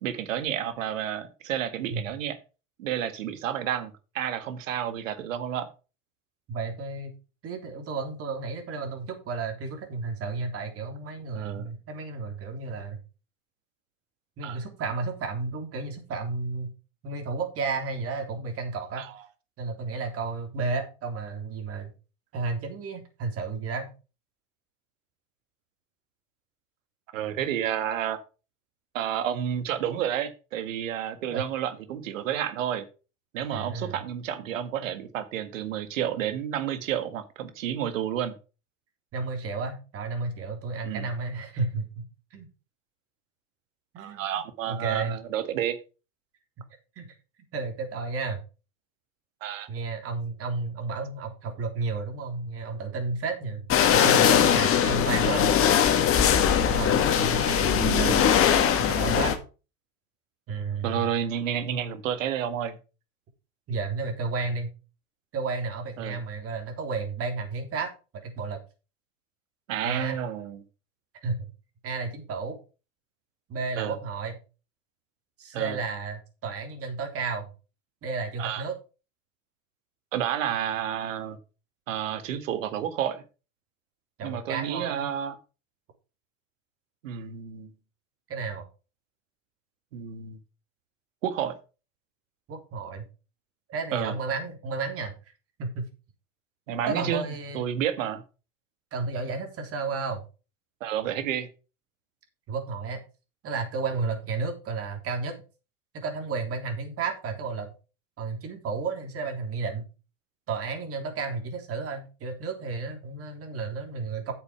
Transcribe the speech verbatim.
bị cảnh cáo nhẹ hoặc là C là cái bị cảnh cáo nhẹ, D là chỉ bị xóa bài đăng, A là không sao vì là tự do ngôn luận. Vậy tôi tiếp tôi vẫn tôi vẫn nghĩ có liên quan một chút gọi là truy cứu trách nhiệm hình sự nha, tại kiểu mấy người ừ. thấy mấy người kiểu như là những à. xúc phạm mà xúc phạm đúng kiểu như xúc phạm nguyên thủ quốc gia hay gì đó cũng bị căng cọt á, nên là tôi nghĩ là câu B á, câu mà gì mà hành chính với hình sự gì đó. Ừ, thế thì à, à, ông chọn đúng rồi đấy, tại vì à, tự do ngôn luận thì cũng chỉ có giới hạn thôi. Nếu mà à. ông xúc phạm nghiêm trọng thì ông có thể bị phạt tiền từ mười triệu đến năm mươi triệu hoặc thậm chí ngồi tù luôn. năm mươi triệu á, rồi năm mươi triệu tôi ăn ừ. cả năm á. Rồi ông okay. uh, đối tiếp đi. Thế tới tôi nha. À. Nghe ông ông ông bảo học học luật nhiều rồi đúng không? Nghe ông tự tin phết nhỉ. Ừ. Rồi rồi rồi nhanh nhanh nhanh giùm tôi cái đây ông ơi. Giờ nói về cơ quan đi. Cơ quan nào ở Việt ừ. Nam mà gọi là nó có quyền ban hành hiến pháp và các bộ luật. À. A, A là chính phủ, B là ừ. quốc hội, C ừ. là tòa án nhân dân tối cao, D là chủ tịch à. nước. Tôi đoán là uh, chính phủ hoặc là quốc hội. Chọn nhưng mà tôi nghĩ uh, um, cái nào? Um, quốc hội. Quốc hội. Thế thì ừ. ông may mắn, may mắn nha. May mắn chứ, tôi... tôi biết mà. Cần tôi giải thích sơ sơ qua không? Ờ, ông giải thích đi. Quốc hội á, nó là cơ quan quyền lực nhà nước gọi là cao nhất, nó có thẩm quyền ban hành hiến pháp và các bộ luật. Còn chính phủ thì sẽ ban hành nghị định. Tòa án nhân dân tối cao thì chỉ xét xử thôi. Chủ tịch nước thì nó nó, nó là nó là người công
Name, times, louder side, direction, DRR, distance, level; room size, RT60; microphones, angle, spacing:
voice 1, 0.0-2.4 2.8-5.7 11.3-11.6 14.4-14.6 19.0-19.1 27.1-28.2 28.9-32.9 33.3-38.3 40.8-41.1 44.0-45.8 49.4-49.7 57.6-58.3 60.8-62.8 66.0-66.2 69.7-70.6 73.8-74.0 75.5-75.8 78.4-78.7 80.1-81.4 81.9-83.2 84.2-85.4 87.0-87.7 89.9-90.4 91.2-91.6 93.9-94.1 96.7-98.2 100.8-101.5, right 9 dB, 85° right, 11 dB, 1.8 m, -30 dB
voice 2, 6.5-7.1 7.4-13.0 14.4-16.7 17.0-19.1 19.6-21.9 22.3-23.9 31.3-31.4 33.5-33.9 39.1-42.5 43.9-44.3 44.7-45.2 46.9-47.1 47.5-48.4 49.7-53.7 54.0-55.8 56.7-58.2 58.9-59.4 60.5-61.0 63.7-64.7 65.3-67.9 68.2-68.6 69.8-70.2 71.2-71.5 71.8-72.6 73.5-74.4 75.4-77.5 78.0-78.7 84.2-85.1 88.3-88.7 92.5-93.1 93.7-95.1 95.6-95.9 96.9-97.6 98.9-100.2 102.5-103.0 103.4-105.4 105.9-107.7 108.2-109.8 110.5-114.3, right 4 dB, 35° right, 4 dB, 3.4 m, -32 dB
sound 1, 53.7-59.4, left 8 dB, 35° left, 1.9 m, -21 dB
8.9 x 6.9 x 4.9 m, 0.32 s
supercardioid pair, 120°, 38 cm